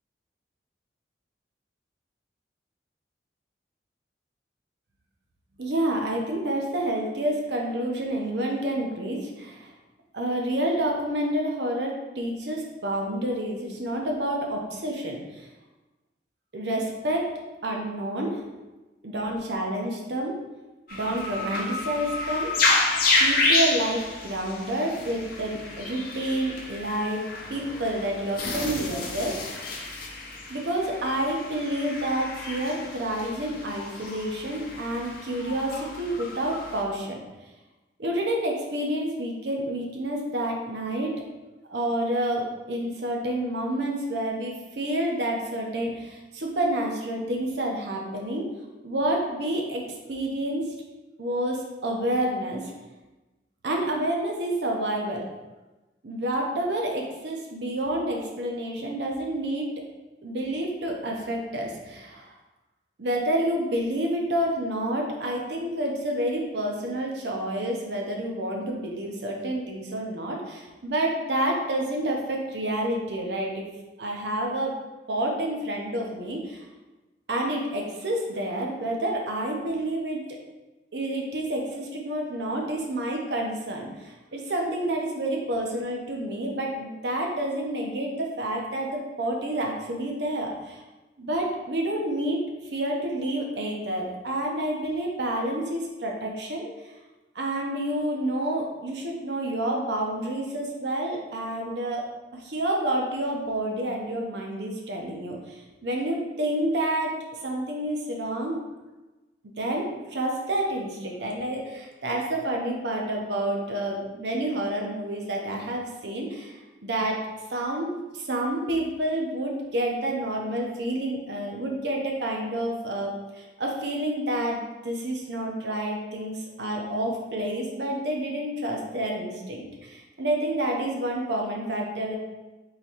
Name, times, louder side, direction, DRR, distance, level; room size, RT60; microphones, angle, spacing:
voice 1, 5.6-9.7 10.1-15.5 16.5-17.3 17.6-18.4 19.0-20.3 20.9-22.5 23.1-29.7 30.5-37.2 38.0-41.2 41.7-48.5 48.8-49.8 50.1-50.7 51.2-52.6 53.6-55.3 56.0-59.7 60.2-62.3 63.0-73.6 74.0-74.7 75.1-76.6 77.3-80.2 80.9-90.8 91.2-92.4 92.7-96.7 97.3-102.1 102.4-107.1 107.4-108.6 109.6-116.6 116.8-117.2 117.5-132.2, right 1 dB, 70° right, 0 dB, 0.7 m, -29 dB
sound 1, 20.9-36.8, left 2 dB, 55° left, 0.6 m, -30 dB
4.0 x 3.0 x 2.9 m, 1.1 s
head